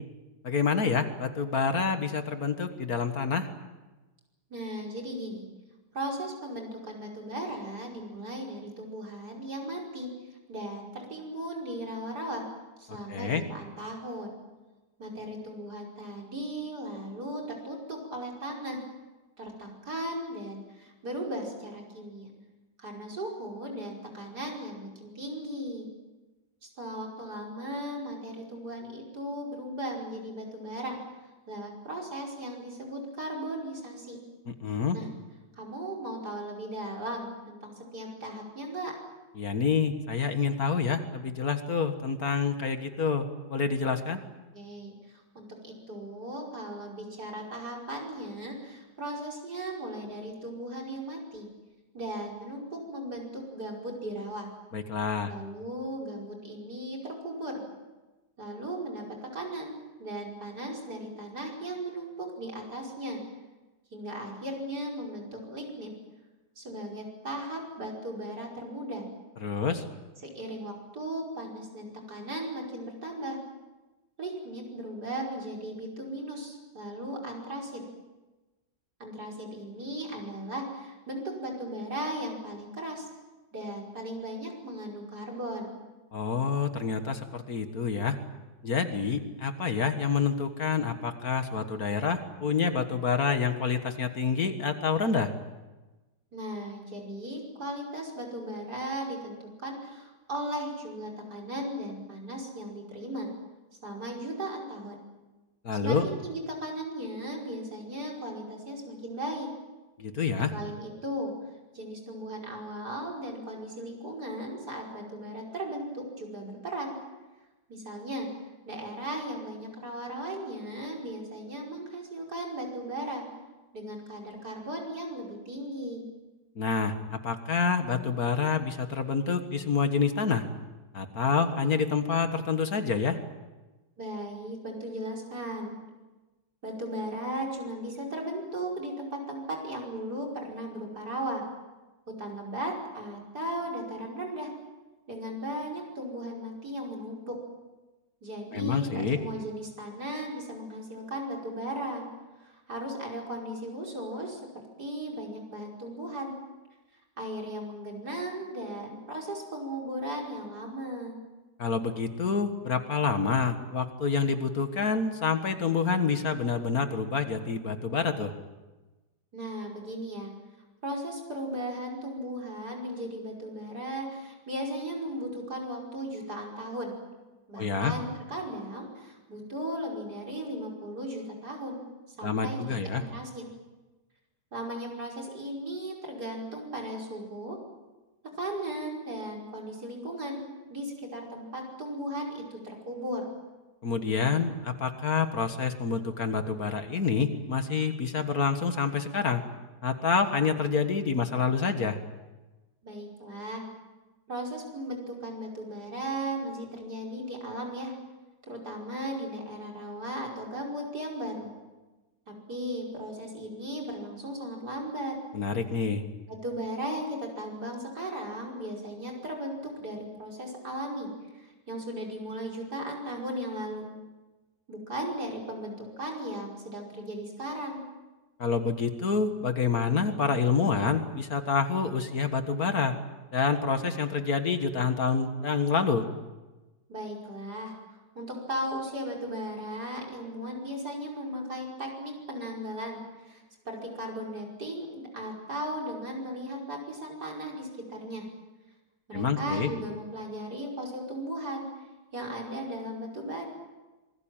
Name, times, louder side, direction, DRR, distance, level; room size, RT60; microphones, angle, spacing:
voice 1, 0.4-3.5 12.9-13.4 34.5-35.0 39.4-44.2 54.7-55.3 69.4-69.8 86.1-88.2 88.6-95.3 105.6-106.1 110.0-110.5 126.6-130.4 130.9-133.2 148.5-149.2 161.6-168.3 177.6-177.9 182.2-183.0 193.8-199.4 199.8-202.0 215.3-216.0 228.4-232.9 233.3-236.1 249.1-249.7, left 5 dB, 60° left, 8 dB, 2.0 m, -27 dB
voice 2, 4.5-5.5 5.9-10.1 10.5-12.4 12.8-14.4 15.0-18.8 19.4-22.3 22.8-25.9 26.8-31.0 31.5-34.2 34.9-35.1 35.6-38.9 44.5-44.9 45.3-51.5 51.9-54.5 55.3-57.6 58.4-59.7 60.0-63.2 63.9-65.9 66.6-69.0 70.4-73.4 74.2-77.8 79.0-83.1 83.5-85.7 96.3-103.3 103.8-105.0 105.8-109.5 110.5-111.3 111.7-117.0 117.7-118.3 118.7-123.2 123.7-126.0 134.0-135.8 136.6-141.4 142.2-144.5 145.1-147.4 148.2-152.0 152.4-154.4 154.8-156.3 157.2-161.2 169.3-170.3 170.8-177.0 177.5-181.8 182.2-183.4 184.5-187.6 188.2-190.4 190.7-193.2 202.8-203.6 204.3-207.9 208.5-211.5 212.3-215.2 216.4-221.1 221.3-223.9 224.7-227.8 236.9-237.7 238.1-248.2 249.1-251.7 252.1-253.5, right 1 dB, 65° right, -1 dB, 5.9 m, -36 dB
26.5 x 20.5 x 9.0 m, 1.1 s
omnidirectional pair, 1.8 m